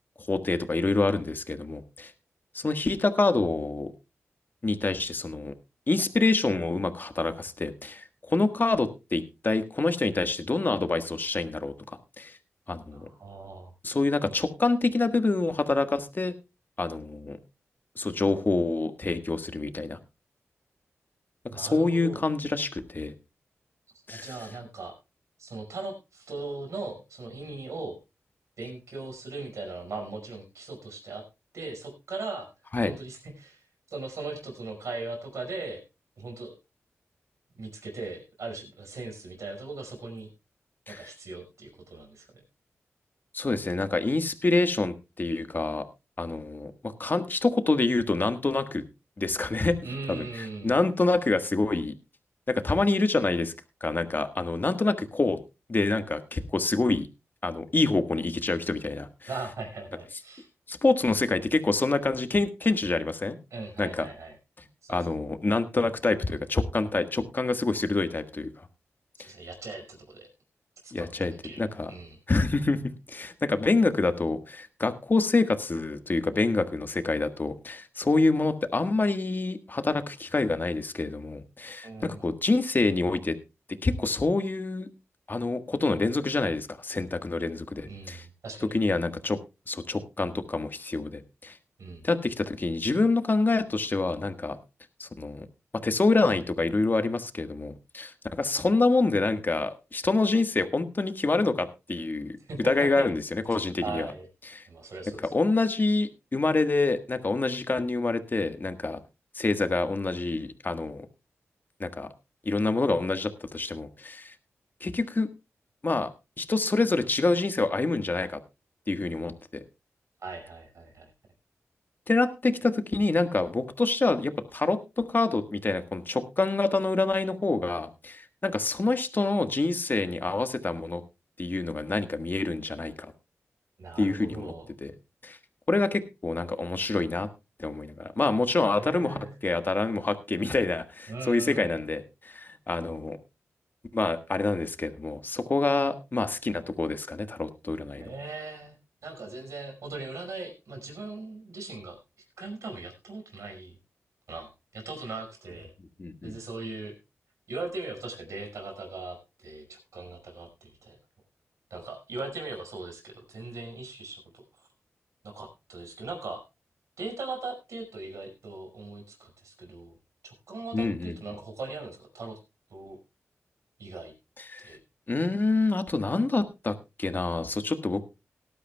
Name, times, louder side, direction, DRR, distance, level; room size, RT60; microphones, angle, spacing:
voice 1, 0.3-2.1 2.5-3.9 4.6-5.5 5.9-11.7 12.2-12.4 12.7-13.1 13.8-16.3 16.8-17.4 18.0-20.0 21.5-23.1 24.1-24.3 32.7-32.9 40.9-41.1 43.3-45.8 46.2-48.8 49.2-49.8 50.1-51.9 52.5-53.5 53.8-55.4 55.7-57.1 57.4-59.1 60.7-63.4 63.8-64.1 64.9-68.7 69.2-69.3 70.9-71.3 71.6-71.9 72.3-83.4 83.8-84.9 85.3-88.2 88.7-89.4 89.7-91.6 92.0-94.6 95.0-95.4 95.8-102.4 102.6-104.1 104.5-104.6 105.3-109.0 109.3-111.1 111.8-112.1 112.4-114.3 114.8-115.3 115.8-116.1 116.4-118.4 118.9-119.3 122.1-131.0 131.4-132.9 134.0-134.5 134.8-134.9 135.2-135.4 135.7-137.3 137.6-143.2 143.9-148.1 156.0-156.4 170.7-171.1 174.4-174.8 175.1-178.0, left 3 dB, 40° left, 9 dB, 1.5 m, -27 dB
voice 2, 12.9-13.7 21.5-22.3 24.1-24.9 25.4-28.0 28.6-31.2 31.5-32.5 32.8-35.8 36.2-36.5 37.5-40.3 40.9-42.4 49.8-50.7 59.3-60.5 63.5-64.4 64.8-65.1 69.2-70.3 70.8-71.6 71.9-72.2 81.8-82.2 87.9-88.7 91.8-92.0 102.4-103.1 103.8-104.3 104.7-105.3 120.2-121.1 133.8-134.7 138.7-139.3 141.1-141.7 148.0-148.8 149.0-152.0 152.4-153.8 154.3-155.7 156.2-156.9 157.5-161.0 161.7-164.7 165.2-166.4 167.0-169.9 170.2-172.4 172.7-173.0 173.8-174.1 174.6-174.8, right 3 dB, 75° right, 3 dB, 5.3 m, -39 dB
18.0 x 12.0 x 2.3 m, 0.26 s
cardioid pair, 65°, 5 cm